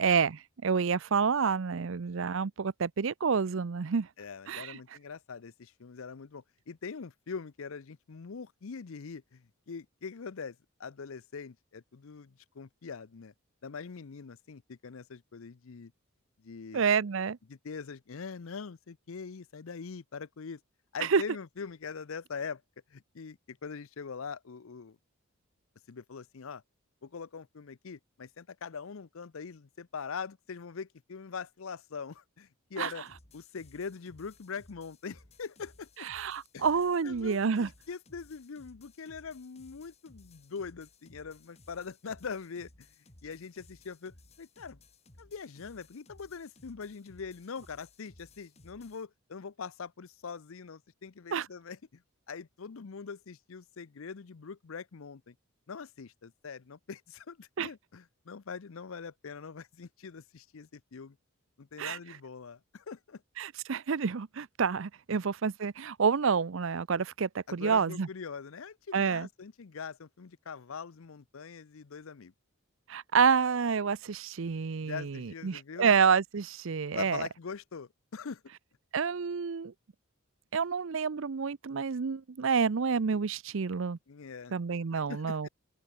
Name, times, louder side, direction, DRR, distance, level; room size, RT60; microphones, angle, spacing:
voice 1, 0.0-4.1 4.5-4.8 16.7-17.4 21.0-21.2 32.8-32.9 36.1-37.7 51.3-51.5 57.6-57.7 61.8-62.0 63.4-68.1 68.9-69.3 72.9-77.2 78.9-79.7 80.5-84.0 84.5-85.5, right 6 dB, 60° right, 0.5 m, -28 dB
voice 2, 4.2-13.3 13.6-15.9 16.4-16.9 17.5-20.6 20.9-22.6 22.9-25.0 25.9-26.6 27.0-33.1 33.3-36.1 36.5-36.6 37.0-42.9 43.2-44.8 45.2-52.0 52.3-55.3 55.7-61.2 61.6-63.2 67.5-72.3 74.7-76.0 76.9-78.4 84.1-84.5 84.9-85.5, left 5 dB, 70° left, 0.6 m, -43 dB
sound 1, 33.1-49.1, left 2 dB, 30° left, 2.9 m, -59 dB
open air
head